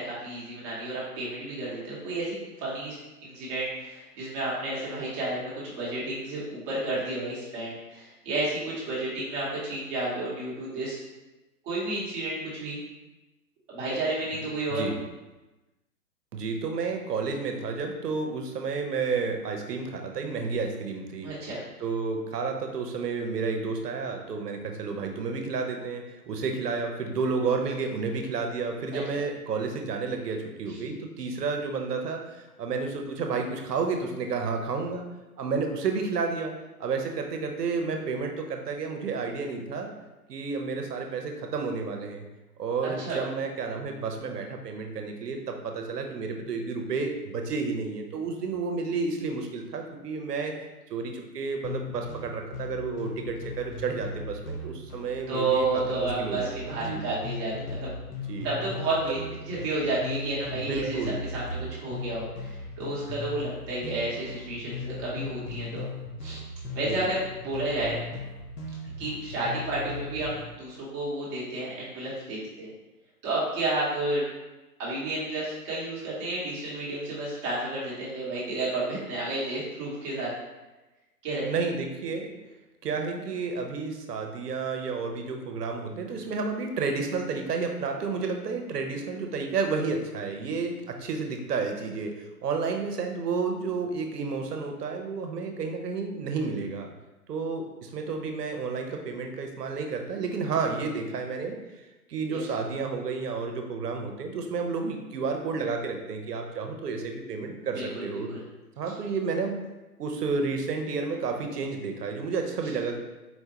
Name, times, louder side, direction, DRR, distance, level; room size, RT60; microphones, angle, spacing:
voice 1, 0.0-3.0 3.2-11.0 11.6-12.8 13.7-14.8 21.2-21.6 42.8-43.2 55.3-57.9 58.4-59.2 59.5-61.0 61.3-65.9 66.2-66.4 66.7-68.0 69.0-72.7 73.2-74.2 74.8-80.3 81.2-81.4 102.3-102.4 107.7-108.4, right 2 dB, 20° right, -7 dB, 0.9 m, -31 dB
voice 2, 16.3-21.3 21.8-35.1 35.4-36.5 36.8-39.9 40.3-42.2 42.6-50.5 50.9-56.5 56.8-57.0 58.3-58.5 60.5-61.2 66.8-67.1 81.4-82.3 82.8-96.9 97.3-108.3 108.8-109.6 110.0-113.0, right 4 dB, 80° right, 3 dB, 0.7 m, -31 dB
sound 1, 51.6-70.5, left 3 dB, 80° left, 0.9 m, -38 dB
4.4 x 2.2 x 2.8 m, 1.1 s
hypercardioid pair, 140°, 47 cm